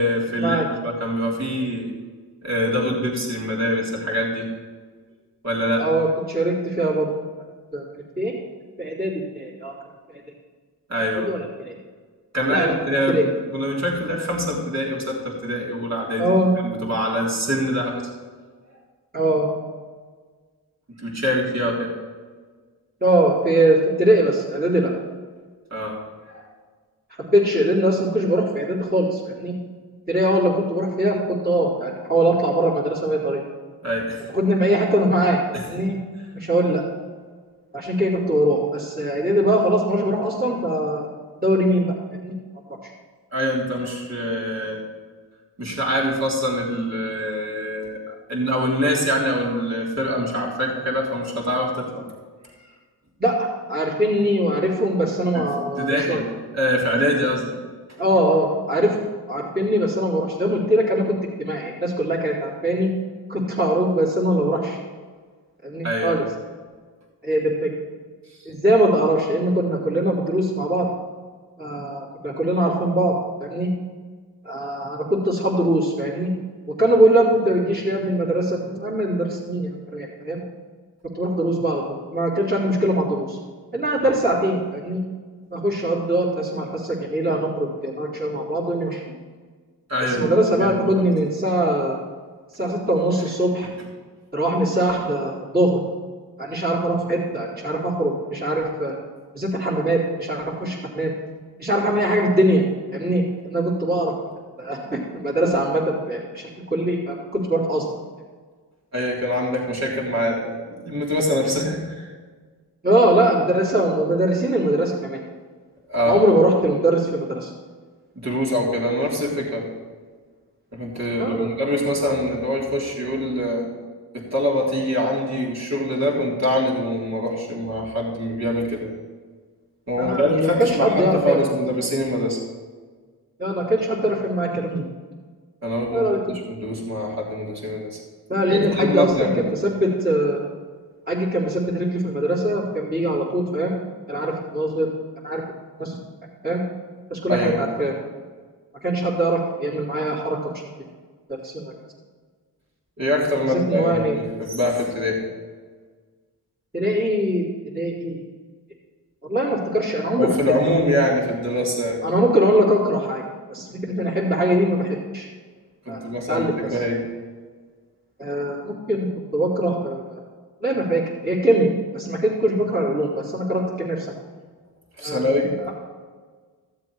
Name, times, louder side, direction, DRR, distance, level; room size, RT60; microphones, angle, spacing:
voice 1, 0.0-1.9 2.4-4.5 5.4-5.9 10.9-11.3 12.3-16.3 16.6-18.0 21.0-21.9 25.7-26.0 26.3-26.5 33.8-34.3 35.5-35.9 43.3-44.8 45.6-52.0 55.3-55.5 55.8-57.6 65.8-66.3 68.4-68.5 84.0-84.1 89.9-91.0 108.9-112.1 115.9-116.3 118.2-119.7 120.7-123.7 124.1-128.9 129.9-132.4 135.6-138.0 138.5-139.5 147.3-147.6 153.0-155.2 160.2-162.0 165.9-167.1 175.0-175.6, equal, 40° right, -3 dB, 3.7 m, -24 dB
voice 2, 5.8-7.1 7.7-8.3 8.8-9.7 11.3-11.4 11.7-11.8 12.5-12.8 13.1-13.3 16.2-16.5 19.1-19.5 23.0-24.9 27.2-29.5 30.1-33.4 34.3-36.0 36.3-36.8 37.7-41.1 41.4-41.9 42.2-42.4 42.8-42.9 53.2-53.4 53.7-56.2 58.0-62.9 63.3-64.8 65.6-66.2 67.2-67.7 68.5-70.9 71.6-73.1 73.4-73.7 74.4-76.3 76.8-80.4 81.1-81.8 82.1-83.4 83.7-85.0 85.5-89.0 90.0-92.0 92.6-93.7 94.3-95.8 96.4-98.9 99.3-101.1 101.6-102.6 102.9-104.1 104.6-107.8 112.8-115.2 116.1-117.5 121.2-121.5 130.0-131.5 133.4-134.8 135.9-136.2 138.3-139.3 139.6-140.4 141.1-143.8 144.1-144.9 145.2-145.4 145.8-145.9 146.4-146.6 147.1-147.9 148.8-150.5 151.4-151.6 153.5-154.2 156.7-157.4 157.7-158.2 159.3-160.3 162.0-163.2 163.5-165.3 165.9-166.5 168.2-170.2 170.6-174.1 175.0-175.3, right 1 dB, 20° right, -8 dB, 3.5 m, -22 dB
14.5 x 7.5 x 4.8 m, 1.5 s
cardioid pair, 50°, 41 cm